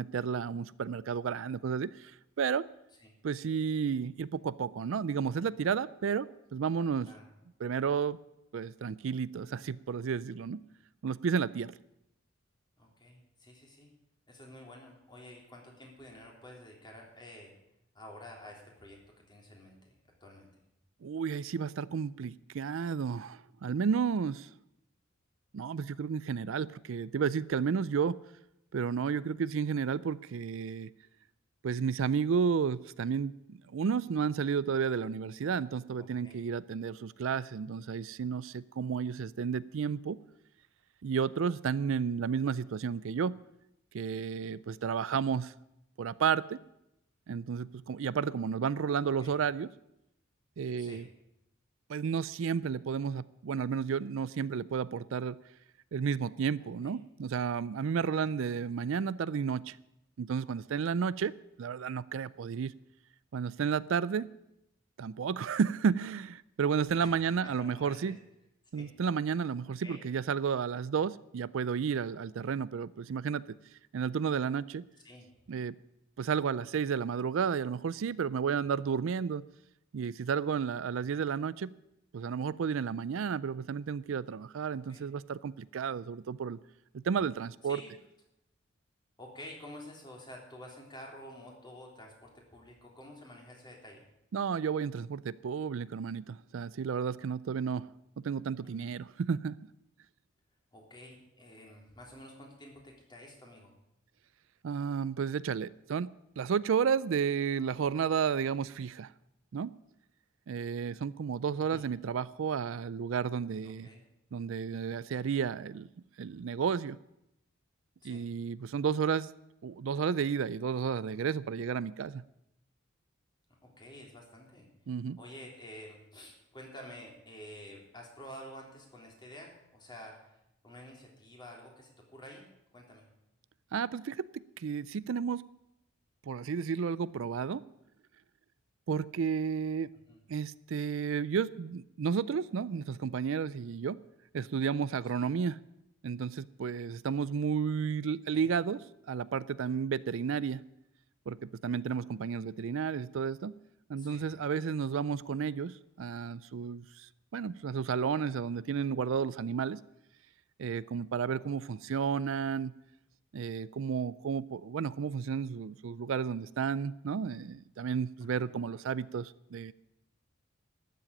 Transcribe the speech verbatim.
meterla a un supermercado grande, cosas así, pero, Sí, pues sí, ir poco a poco, ¿no? Digamos, es la tirada, pero, pues vámonos claro. primero, pues tranquilitos, así por así decirlo, ¿no? Con los pies en la tierra. Okey. Sí, sí, sí. Eso es muy bueno. Oye, ¿y cuánto tiempo y dinero puedes dedicar, eh, ahora a este proyecto que tienes en mente actualmente? Uy, ahí sí va a estar complicado. Al menos, no, pues yo creo que en general, porque te iba a decir que al menos yo, pero no, yo creo que sí en general porque, pues mis amigos, pues también, unos no han salido todavía de la universidad, entonces todavía tienen que Okey, ir a atender sus clases, entonces ahí sí no sé cómo ellos estén de tiempo. Y otros están en la misma situación que yo, que pues trabajamos por aparte. Entonces, pues, como y aparte como nos van rolando los okey. horarios, Sí, eh, pues no siempre le podemos ap bueno, al menos yo no siempre le puedo aportar el mismo tiempo, okey. ¿no? O sea, a mí me rolan de mañana, tarde y noche. Entonces, cuando está en la noche, la verdad no creo poder ir. Cuando está en la tarde, tampoco. Pero cuando está en la mañana, a lo No mejor puedes. sí. Cuando Sí, está en la mañana, a lo mejor sí, porque okey. ya salgo a las dos y ya puedo ir al al terreno, pero, pues, imagínate, en el turno de la noche, Sí, eh, pues, salgo a las seis de la madrugada y a lo mejor sí, pero me voy a andar durmiendo. Y si salgo en la a las diez de la noche, pues, a lo mejor puedo ir en la mañana, pero, pues, también tengo que ir a trabajar, entonces va a okey. estar complicado, sobre todo por el el tema del transporte. Sí, okey, ¿cómo es eso? O sea, ¿tú vas en carro, moto, transporte público? ¿Cómo se maneja ese detalle? No, yo voy en transporte público, hermanito. O sea, sí, la verdad es que no, todavía no no tengo tanto dinero. Okey, eh, ¿más o menos cuánto tiempo te quita esto, amigo? Ah, pues échale, son las ocho horas de la jornada, digamos, fija, ¿no? Eh, son como dos horas de Okey, mi trabajo al lugar donde okey. donde se haría el el negocio. Sí, Y, pues, son dos horas, u dos horas de ida y dos horas de regreso para llegar a mi casa. okey, es bastante. Ujú. Oye, eh, cuéntame, eh, ¿has probado algo antes con esta idea? O sea, una iniciativa, algo que se te ocurra ahí, cuéntame. Ah, pues fíjate que sí tenemos, por así decirlo, algo probado. Porque, Ujú, este, yo nosotros, ¿no? Nuestros compañeros y yo estudiamos sí, agronomía. Entonces, pues, estamos muy li ligados a la parte también veterinaria, porque, pues, también tenemos compañeros veterinarios y todo esto. sí, Entonces, a veces nos vamos con ellos a sus, bueno, pues, a sus salones, a donde tienen guardados los animales, eh, como para ver cómo funcionan, eh, cómo, cómo, po- bueno, cómo funcionan su- sus lugares donde están, ¿no? Eh, también pues, ver como los hábitos de,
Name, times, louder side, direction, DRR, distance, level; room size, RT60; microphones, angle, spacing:
voice 1, 0.0-2.6 3.2-6.3 6.5-7.1 7.6-8.2 8.5-10.6 11.0-11.7 21.0-24.5 25.5-28.2 28.7-30.9 31.6-40.2 41.0-43.4 43.9-45.5 46.0-46.6 47.3-49.7 50.6-51.0 51.9-55.4 55.9-59.8 60.2-61.3 61.6-62.7 63.3-64.3 65.0-68.2 68.7-73.4 73.9-74.8 75.5-75.7 76.2-79.4 79.9-81.7 82.1-86.6 86.9-87.8 94.3-97.9 98.2-99.6 104.6-109.1 109.5-109.7 110.5-113.9 114.3-115.9 116.2-117.0 118.0-119.3 119.6-122.2 124.9-125.2 133.7-135.4 136.3-137.6 138.9-139.9 140.3-144.0 144.3-145.6 146.0-148.8 149.1-150.6 151.3-153.5 153.9-159.8 160.6-162.7 163.3-169.7, right 6 dB, 70° right, 19 dB, 0.4 m, -32 dB
voice 2, 12.8-13.9 14.3-17.5 17.9-19.0 19.3-19.8 20.2-20.5 36.0-36.4 49.2-49.3 50.8-51.0 56.8-57.0 58.2-58.3 67.0-68.2 68.7-68.9 69.8-70.1 75.0-75.3 78.6-78.9 80.8-81.2 84.7-85.1 87.6-87.9 89.2-94.0 98.6-99.0 100.7-103.7 111.6-111.8 113.6-114.0 118.0-118.3 123.6-124.7 125.2-130.4 130.6-132.5 132.7-133.1 140.1-140.2 148.3-148.5 154.0-154.3 161.4-161.5 168.2-168.5, left 1 dB, 20° left, 0 dB, 3.4 m, -50 dB
12.5 x 7.6 x 9.8 m, 0.83 s
head